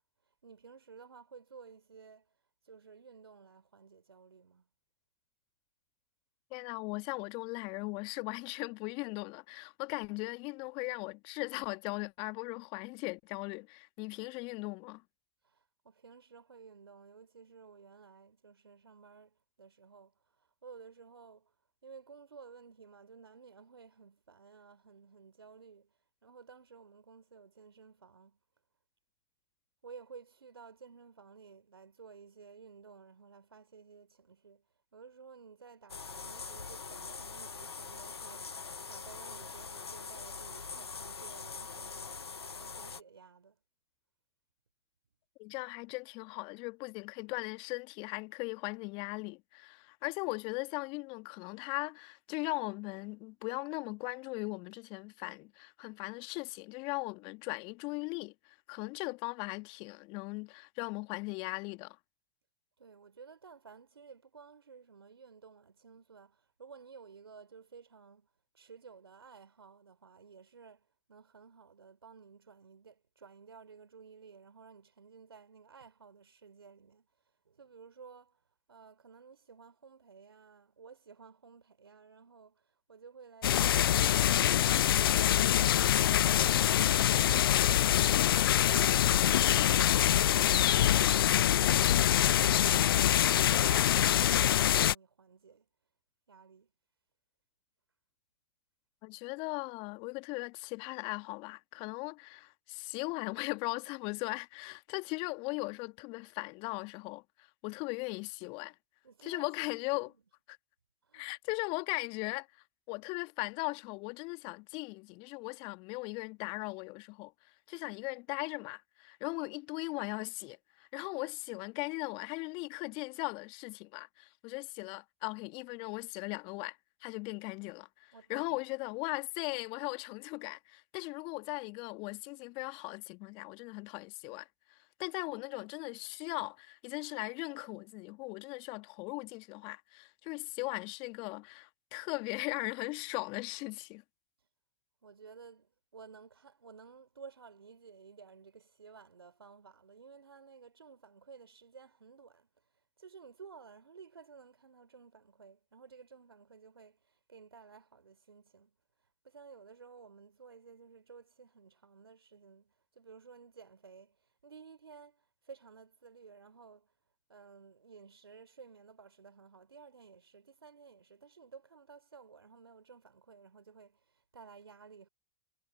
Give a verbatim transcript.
你平时的话会做一些就是运动来缓解焦虑吗？天呐，我像我这种懒人，我是完全不运动的。我感觉运动会让我制造焦虑，而不是缓解焦虑。你平时运动吗？我平时会运动，尤其是我原来就是上班的时候，我有的时候因为工作的问题嘛，就难免会很烦啊，很很焦虑。然后当时我们公司有健身房，我也会去到健身房里来做一些运动，然后来发泄一些情绪。有的时候你在打球的时候，就感觉好像每一拳都是打败了你就是现在的这一块情绪的人生的解压的。你这样还真挺好的，就是不仅可以锻炼身体，还可以缓解压力。而且我觉得像运动，可能它就让我们不要那么关注于我们之前烦很烦的事情，就是让我们转移注意力。可能这个方法还挺能让我们缓解压力的。对，我觉得但凡其实也不光是什么运动啊、倾诉啊，如果你有一个就是非常持久的爱好的话，也是能很好的帮你转移掉转移掉这个注意力，然后让你沉浸在那个爱好的世界里面。就比如说，呃，可能你喜欢烘焙呀，我喜欢烘焙呀，然后我就会来。你缓解压力。我觉得我有个特别奇葩的爱好吧，可能洗碗我也不知道算不算。就其实我有时候特别烦躁的时候，我特别愿意洗碗。就是我感觉，就是我感觉我特别烦躁的时候，我真的想静一静，就是我想没有一个人打扰我，有时候就想一个人待着嘛。然后我有一堆碗要洗，然后我洗完干净的碗，它是立刻见效的事情嘛。我觉得洗了，OK，一分钟我洗了两个碗，它就变干净了。然后我就觉得哇塞，我很有成就感。但是如果我在一个我心情非常好的情况下，我真的很讨厌洗碗。但在我那种真的需要一件事来认可我自己，或我真的需要投入进去的话，就是洗碗是一个特别让人很爽的事情。我觉得我能看，我能多少理解一点你这个洗碗的方法了，因为它那个正反馈的时间很短，就是你做了，然后立刻就能看到正反馈，然后这个正反馈就会给你带来好的心情。不像有的时候我们做一些就是周期很长的事情，就比如说你减肥，你第一天非常的自律，然后嗯饮食睡眠都保持得很好，第二天也是，第三天也是，但是你都看不到效果，然后没有正反馈，然后就会带来压力。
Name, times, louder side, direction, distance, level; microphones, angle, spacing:
voice 1, 0.4-2.2 2.6-4.6 15.4-20.1 20.4-21.5 21.8-25.9 26.2-28.4 29.8-34.6 34.9-42.1 42.6-43.5 62.8-68.3 68.5-77.1 77.5-78.4 78.7-84.2 84.6-88.2 88.6-92.0 92.4-95.7 96.3-96.7 107.8-107.9 109.0-110.2 111.1-111.3 128.1-128.6 131.0-131.1 145.0-152.5 153.0-158.7 159.2-166.9 167.3-175.1, right 5 dB, 80° right, 4.2 m, -54 dB
voice 2, 6.5-15.0 45.4-62.0 99.0-107.2 107.6-108.7 109.2-110.1 111.1-112.5 112.9-117.3 117.7-144.0, left 27 dB, 40° left, 1.9 m, -38 dB
sound 1, 35.9-43.0, left 5 dB, 85° left, 1.2 m, -43 dB
sound 2, 83.4-94.9, left 11 dB, 65° left, 0.5 m, -25 dB
figure-of-eight pair, 95°, 13 cm